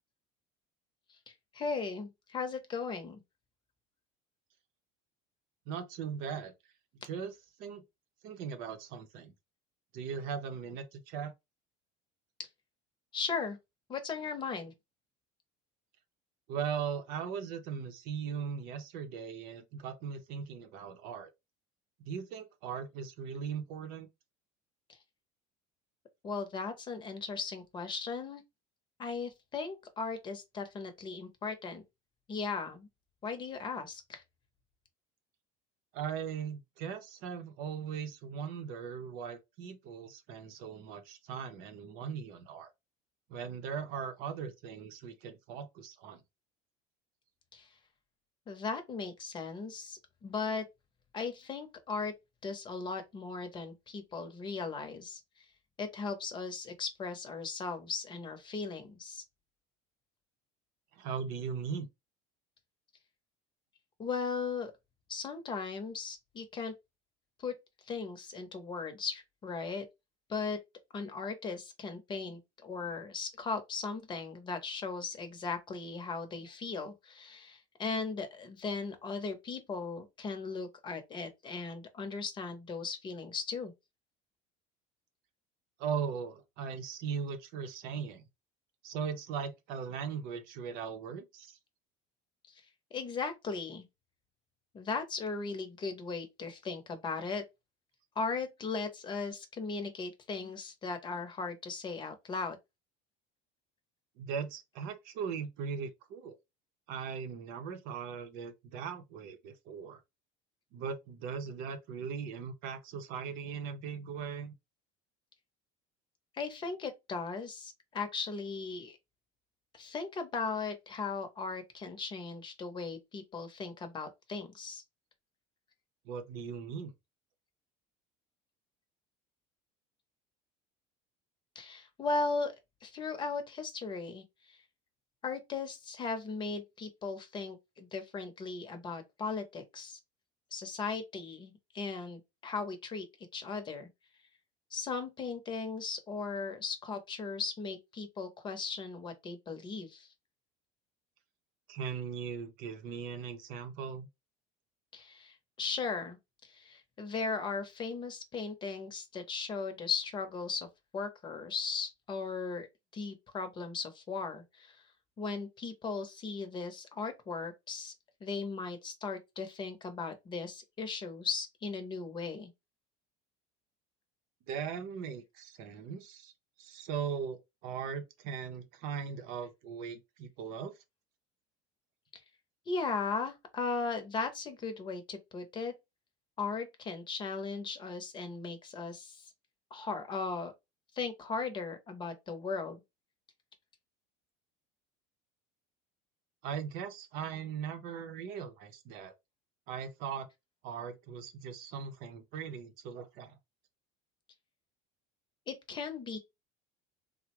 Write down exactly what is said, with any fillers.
Hey, how's it going? Not too bad. Just think, thinking about something. Do you have a minute to chat? Sure. What's on your mind? Well, I was at a museum yesterday and it got me thinking about art. Do you think art is really important? Well, that's an interesting question. I think art is definitely important. Yeah. Why do you ask? I guess I've always wondered why people spend so much time and money on art when there are other things we could focus on. That makes sense, but I think art does a lot more than people realize. It helps us express ourselves and our feelings. How do you mean? Well, sometimes you can't put things into words, right? But an artist can paint or sculpt something that shows exactly how they feel. And then other people can look at it and understand those feelings too. Oh, I see what you're saying. So it's like a language without words? Exactly. That's a really good way to think about it. Art lets us communicate things that are hard to say out loud. That's actually pretty cool. I never thought of it that way before. But does that really impact society in a big way? I think it does. Actually, think about how art can change the way people think about things. What do you mean? Well, throughout history, artists have made people think differently about politics, society, and how we treat each other. Some paintings or sculptures make people question what they believe. Can you give me an example? Sure, there are famous paintings that show the struggles of workers or the problems of war. When people see these artworks, they might start to think about these issues in a new way. That makes sense. So art can kind of wake people up. Yeah, uh, that's a good way to put it. Art can challenge us and makes us har- uh, think harder about the world. I guess I never realized that. I thought art was just something pretty to look at. It can be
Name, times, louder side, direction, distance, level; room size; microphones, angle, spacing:
voice 1, 1.3-3.2 13.1-13.6 13.9-14.7 24.9-25.0 26.2-28.4 29.0-31.8 32.3-32.9 33.2-34.2 47.5-47.7 48.5-50.6 51.1-52.1 52.4-55.2 55.8-59.2 64.0-64.7 65.1-66.7 67.4-67.5 67.9-69.9 70.3-70.6 70.9-83.7 92.9-93.8 94.7-97.4 98.2-102.6 116.3-119.0 119.7-124.8 131.5-132.5 132.8-134.6 135.2-140.0 140.5-143.1 143.3-143.9 144.7-150.1 154.9-160.7 160.9-162.7 162.9-164.8 165.2-167.9 168.2-172.5 182.7-185.7 186.4-189.3 189.7-190.5 190.9-192.8 205.5-206.2, left 4 dB, 30° left, 0.8 m, -37 dB
voice 2, 5.7-6.5 7.0-7.8 8.2-9.3 9.9-11.3 16.5-21.3 22.0-24.1 35.9-42.7 43.3-46.2 60.9-61.9 85.8-88.2 88.8-91.6 104.2-106.4 106.9-110.0 110.7-114.5 126.0-126.9 151.7-154.1 174.5-176.3 176.6-180.7 196.4-199.1 199.7-200.3 200.6-203.4, right 6 dB, 65° right, 0.7 m, -39 dB
3.5 x 2.1 x 2.9 m
cardioid pair, 130°, 16 cm